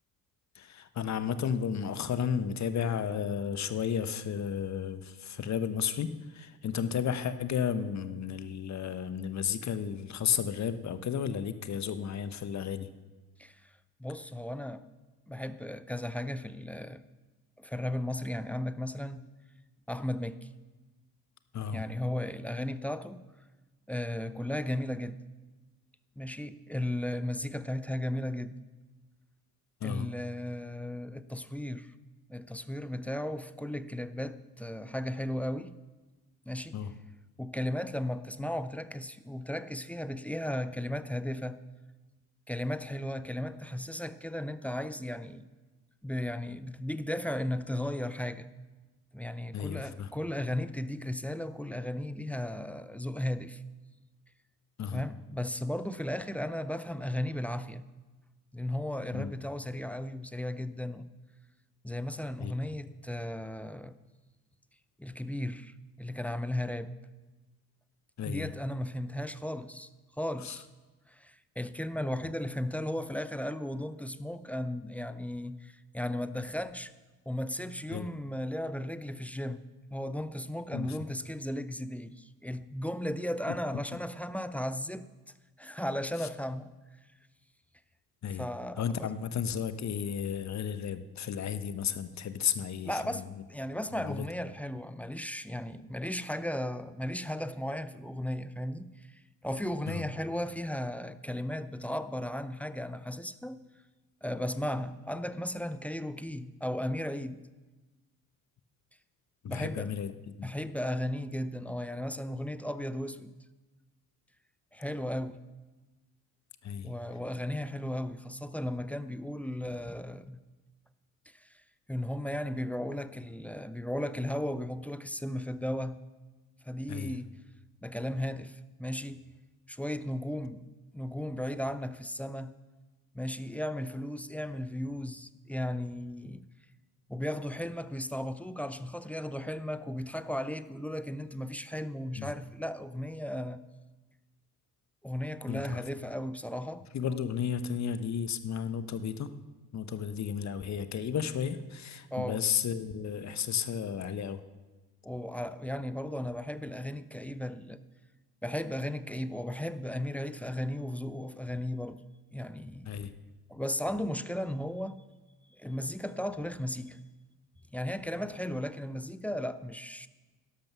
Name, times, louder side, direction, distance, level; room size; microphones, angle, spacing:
voice 1, 0.6-12.9 21.5-21.8 29.8-30.1 36.7-36.9 49.5-50.1 54.8-55.0 59.1-59.3 62.4-62.5 68.2-68.5 70.4-70.5 77.9-78.1 80.7-80.9 88.2-88.5 88.8-93.3 94.0-94.3 99.9-100.0 109.4-110.5 116.6-116.9 126.9-127.1 142.2-142.3 145.5-145.8 146.9-149.3 149.7-154.4 162.9-163.1, left 8 dB, 35° left, 1.0 m, -33 dB
voice 2, 13.4-13.7 14.0-14.9 15.3-17.0 17.6-19.2 19.9-20.5 21.7-23.3 23.9-25.2 26.2-28.6 29.8-31.9 32.3-35.8 36.5-36.8 37.4-41.6 42.5-45.5 46.0-48.5 49.1-53.6 54.9-57.8 58.5-61.1 61.8-63.9 65.0-66.9 68.2-69.9 70.2-70.7 71.1-76.9 77.3-79.6 79.9-85.1 85.6-86.7 88.3-89.1 92.8-103.6 104.2-107.4 109.5-110.0 110.4-113.3 114.7-115.4 116.8-120.4 121.3-121.5 121.9-126.0 126.6-127.3 127.8-129.2 129.7-130.6 130.9-132.5 133.1-136.5 137.1-143.6 145.0-146.9 152.1-152.4 155.0-157.8 158.4-162.0 162.3-163.0 163.5-165.0 165.6-167.0 167.7-170.1, left 1 dB, 5° left, 0.6 m, -35 dB
12.0 x 11.5 x 6.1 m
figure-of-eight pair, 55°, 46 cm